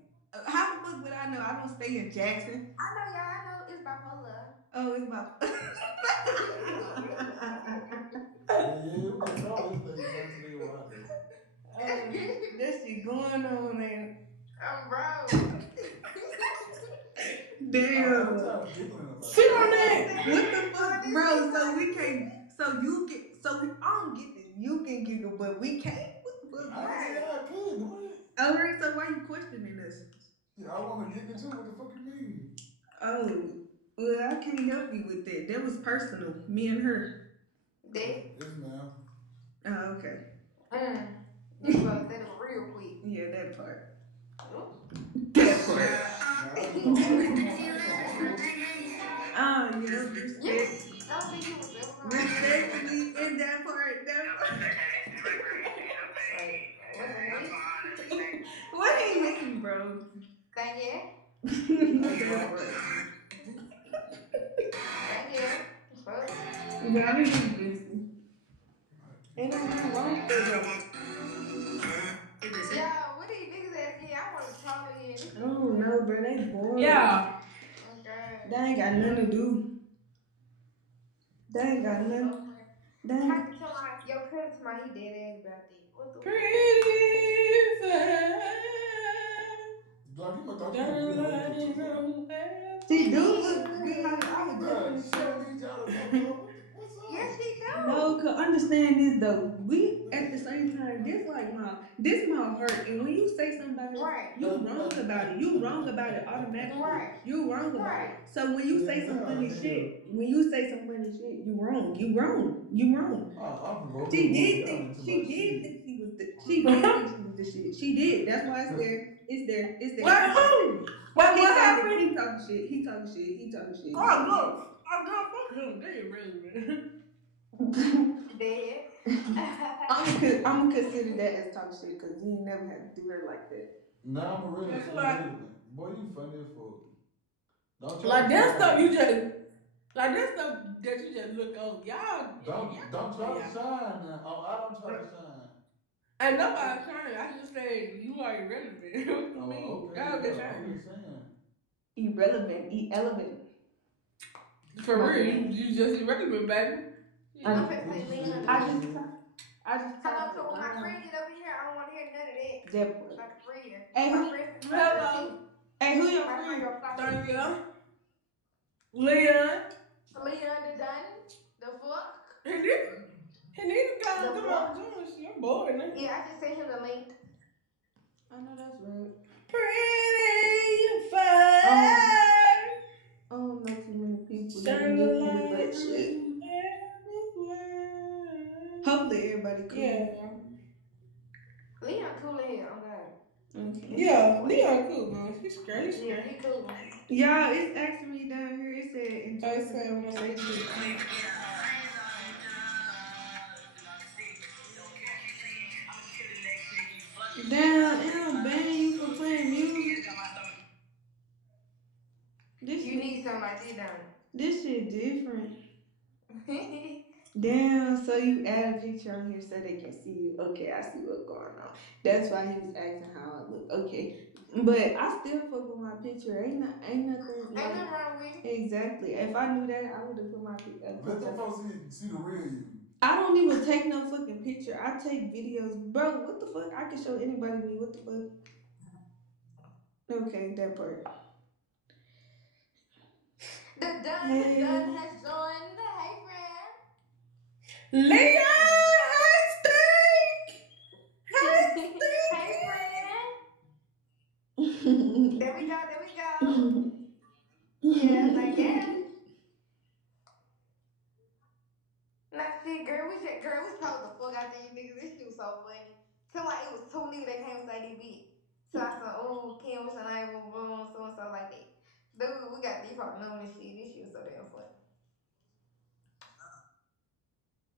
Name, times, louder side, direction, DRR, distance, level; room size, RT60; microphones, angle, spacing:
voice 1, 0.3-2.6 4.7-8.0 8.5-8.7 9.2-9.4 10.6-11.2 11.7-12.1 12.6-14.1 15.3-15.4 16.4-16.5 17.2-18.5 20.2-22.2 22.6-27.0 28.4-30.0 33.0-33.5 34.0-37.0 39.6-40.2 41.6-41.9 43.0-43.8 44.9-45.0 45.3-46.1 46.8-47.4 49.3-50.7 52.0-56.2 58.1-60.0 61.4-62.7 63.8-64.7 66.3-66.4 66.8-68.0 69.4-70.7 71.6-72.2 75.4-77.0 78.4-79.6 81.5-82.3 83.0-83.3 92.9-95.4 97.8-104.0 104.4-107.0 107.3-108.0 108.4-113.2 114.1-114.8 115.1-115.5 115.9-119.0 119.3-120.1 121.3-124.4 127.6-128.3 129.1-129.4 129.9-133.6 152.0-153.3 154.9-155.4 157.4-157.6 158.5-158.8 159.6-160.9 162.7-163.2 163.9-164.2 165.8-166.6 178.3-179.1 181.6-182.0 183.3-186.1 188.8-190.0 193.5-194.0 195.7-195.9 197.1-200.6 207.3-210.0 212.6-213.0 214.3-215.5 217.3-224.1 224.5-227.8 228.4-231.3 233.0-238.2 240.1-241.0 244.2-244.9 254.6-255.4 256.4-256.8 257.8-259.0, right 4 dB, 35° right, 2 dB, 0.5 m, -30 dB
voice 2, 2.8-4.5 6.2-7.3 7.6-8.0 9.6-10.6 11.8-12.7 14.6-15.5 15.8-16.8 19.5-22.4 26.5-27.2 34.5-34.8 37.8-38.2 40.7-41.1 41.6-42.9 44.4-44.7 46.5-47.5 48.1-48.4 50.3-50.7 51.1-53.0 56.3-57.5 58.9-59.5 60.1-60.3 60.6-61.1 65.1-66.5 72.7-75.9 77.8-78.6 79.0-79.2 81.9-82.7 83.2-86.5 91.2-91.3 93.0-94.5 97.0-98.2 103.9-104.4 106.7-107.2 107.8-108.2 128.4-129.1 129.4-129.9 130.8-131.2 147.8-148.0 154.6-154.8 157.5-158.7 160.0-162.6 163.2-164.5 164.7-165.3 166.2-167.5 170.1-171.2 171.6-172.4 173.4-173.5 174.1-174.8 175.9-177.0 184.2-184.3 191.8-193.1 193.8-194.7 195.9-197.0 202.8-203.0 205.2-206.4 207.1-207.5 212.8-214.0 216.3-217.2 227.2-227.3 227.5-228.4 233.5-233.6 243.5-246.8 248.5-248.7 250.7-251.0 251.4-251.9 252.3-253.3 255.2-256.7 257.9-258.9 262.3-265.9 266.3-268.2 268.7-271.6 272.1-274.7 276.4-276.5, left 3 dB, 35° left, 1 dB, 0.5 m, -37 dB
voice 3, 8.6-11.1 17.9-20.1 26.6-28.2 30.6-32.5 38.0-38.9 46.3-48.5 57.0-57.5 62.0-62.5 69.0-70.0 90.0-92.0 94.6-96.5 96.7-97.3 98.1-98.2 100.0-101.3 104.4-106.7 108.7-109.9 113.4-115.7 118.0-118.4 118.7-118.9 130.4-130.6 134.0-136.8 137.8-138.9 142.4-145.5 146.3-146.8 149.3-151.3 157.4-159.0 231.0-232.9, equal, 5° right, -6 dB, 1.0 m, -39 dB
voice 4, 19.3-20.6 45.4-46.4 47.2-47.3 47.6-49.4 49.9-50.2 51.3-51.4 51.7-51.8 52.1-52.8 53.1-53.3 54.2-58.3 58.7-58.8 62.1-63.0 63.4-63.6 64.7-65.6 66.3-67.1 69.5-72.1 72.4-72.8 76.8-77.8 86.3-89.8 90.7-94.8 95.9-96.2 116.6-117.0 120.0-120.8 121.2-122.0 123.9-124.5 124.9-126.8 134.7-135.2 138.0-139.2 140.0-142.5 143.4-143.5 144.9-145.0 146.2-150.8 154.7-156.8 157.3-157.7 164.6-165.3 167.0-167.6 168.9-169.6 172.5-172.8 173.5-175.9 179.5-182.7 184.5-188.9 189.7-190.5 194.0-196.2 199.4-208.6 209.0-210.6 243.4-243.6 247.7-250.6 251.3-251.7 252.0-253.0, right 4 dB, 85° right, 2 dB, 0.6 m, -27 dB
2.4 x 2.1 x 2.7 m, 0.66 s
cardioid pair, 120°, 44 cm